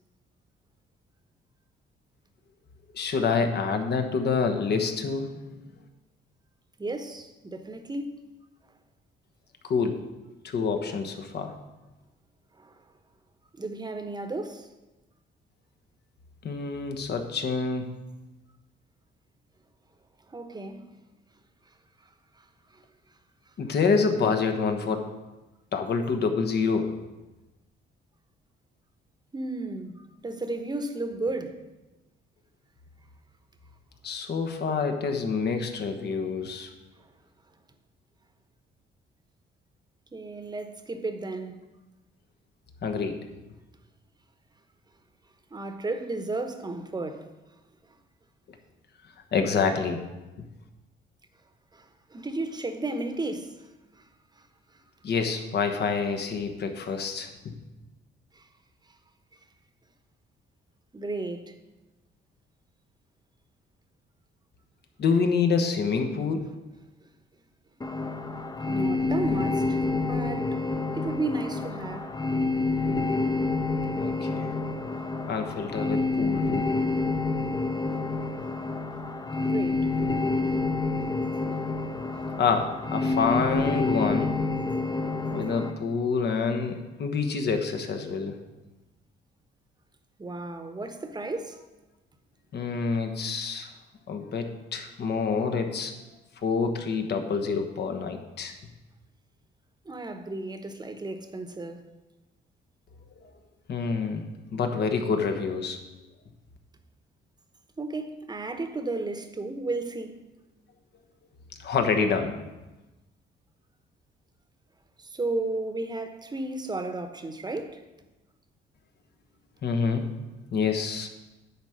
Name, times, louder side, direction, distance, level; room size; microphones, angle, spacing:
voice 1, 2.9-5.4 9.6-10.0 10.4-11.6 16.4-17.9 23.6-25.2 25.7-27.0 34.0-36.7 42.8-43.2 49.3-50.0 50.4-50.5 55.0-57.6 65.0-66.5 73.9-74.5 75.3-76.7 82.4-84.3 85.3-88.3 92.5-93.7 94.1-95.9 96.4-98.5 103.7-104.2 104.5-105.8 111.6-112.3 119.6-120.1 120.5-121.1, left 5 dB, 55° left, 1.2 m, -27 dB
voice 2, 6.8-8.3 12.5-12.9 13.6-14.7 20.2-20.8 22.3-22.4 22.7-22.8 29.3-31.6 37.0-37.1 40.1-41.6 45.5-47.3 51.7-54.1 54.3-54.8 58.3-58.5 60.9-61.5 67.0-67.1 68.6-70.6 70.9-72.1 79.4-79.9 90.2-91.6 99.8-101.8 107.8-110.2 115.0-117.8, right 2 dB, 20° right, 1.0 m, -34 dB
sound 1, 67.8-85.7, left 3 dB, 20° left, 0.7 m, -28 dB
10.0 x 4.5 x 6.4 m
cardioid pair, 90°, 20 cm